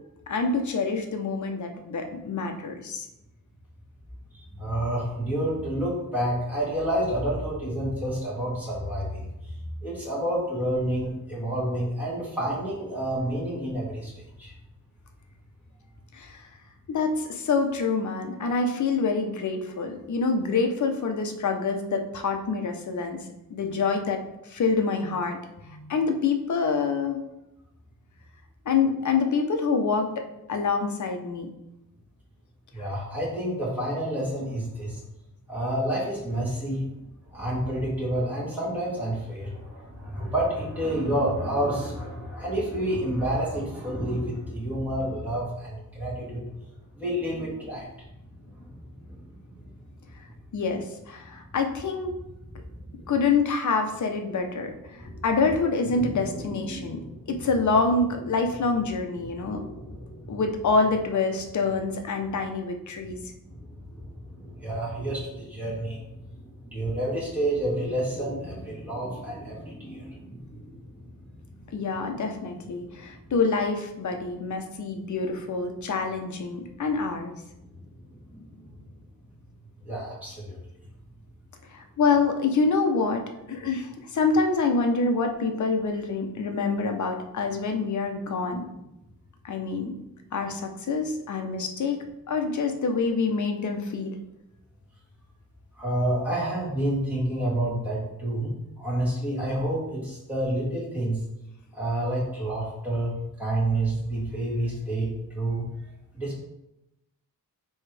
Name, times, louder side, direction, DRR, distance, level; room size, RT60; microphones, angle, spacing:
voice 1, 0.3-3.1 16.1-16.5 16.9-23.2 23.5-24.2 24.5-27.2 28.7-30.1 30.5-31.5 50.5-52.1 53.1-54.7 55.2-57.0 57.3-59.6 60.3-63.2 71.7-77.3 81.7-83.2 83.5-88.7 89.4-90.0 90.3-92.0 92.3-94.1, left 4 dB, 55° left, 4 dB, 0.9 m, -26 dB
voice 2, 4.6-9.5 9.8-14.5 32.7-35.0 35.5-36.8 37.3-46.5 46.9-47.9 48.4-48.7 49.0-49.2 54.9-55.2 56.0-57.4 59.3-60.4 63.4-70.8 78.3-78.4 79.8-80.6 95.8-101.2 101.7-103.1 103.4-105.6 106.1-106.4, right 1 dB, 5° right, -8 dB, 2.2 m, -29 dB
9.3 x 3.2 x 3.4 m, 0.89 s
wide cardioid pair, 130°, 35 cm